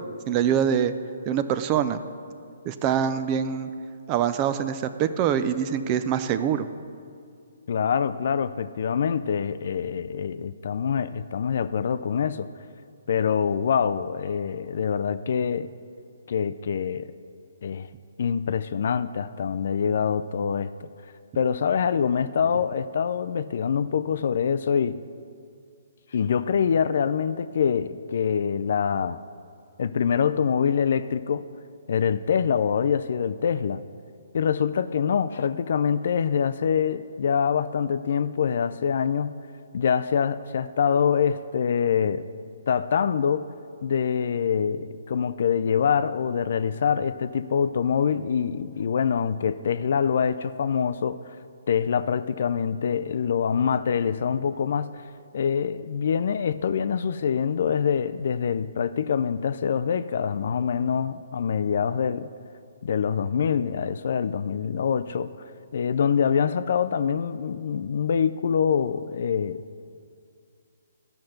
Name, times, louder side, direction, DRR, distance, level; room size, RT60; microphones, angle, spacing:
voice 1, 0.3-0.9 1.3-2.0 2.7-3.7 4.1-6.7, right 9 dB, 25° right, 11 dB, 0.3 m, -24 dB
voice 2, 7.7-12.5 13.1-15.7 16.3-17.1 17.6-17.9 18.2-20.9 21.3-25.0 26.1-29.2 29.8-31.5 31.9-33.8 34.3-39.3 39.7-42.3 42.7-43.5 43.8-51.4 51.7-55.0 55.3-62.3 62.8-65.3 65.7-69.8, left 7 dB, 55° left, 13 dB, 0.3 m, -25 dB
12.5 x 5.8 x 6.4 m, 2.3 s
hypercardioid pair, 165°, 0 cm